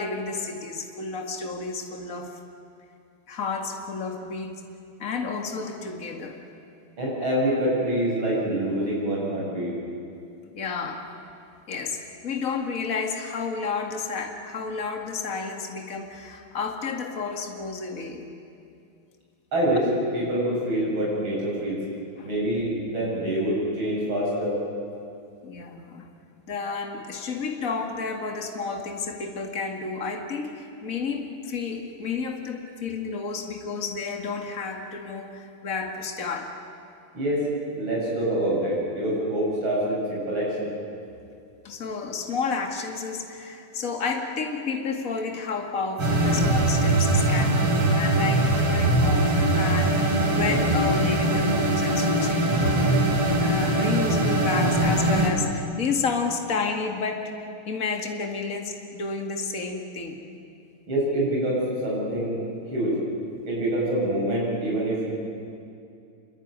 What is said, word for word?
in the cities, full of stories, full of hearts, full of beats, and also the together. And every country is like losing one heartbeat. Yeah, yes. We don't realize how loud the si- how loud the silence become after the forest goes away. I wish people could feel what nature feels. Maybe then they would change faster. Yeah. The should we talk there about the small things that people can do? I think many feel many of the feeling lost because they don't have to know where to start. Yes, let's talk about that because hope starts with simple action. So small actions is so I think people forget how powerful the small steps is can be. And like turning off and when uh, making the rooms and switching uh, reusable bags as well as these sounds tiny but imagine the millions doing the same thing. Yes, it becomes something huge. It becomes a movement even if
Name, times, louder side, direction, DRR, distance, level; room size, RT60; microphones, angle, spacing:
voice 1, 0.0-2.3 3.3-4.6 5.0-6.4 10.5-11.0 11.7-18.3 22.2-22.3 25.4-26.1 26.5-36.5 41.6-60.2, left 4 dB, 40° left, 3 dB, 2.5 m, -31 dB
voice 2, 7.0-9.7 19.5-19.8 20.1-21.8 22.2-24.6 37.1-37.4 37.7-40.7 60.9-62.4 62.7-63.0 63.5-65.1, right 1 dB, 65° right, -5 dB, 8.4 m, -26 dB
sound 1, 46.0-55.3, right 1 dB, 85° right, 4.3 m, -22 dB
26.5 x 23.5 x 9.7 m, 2.5 s
omnidirectional pair, 2.4 m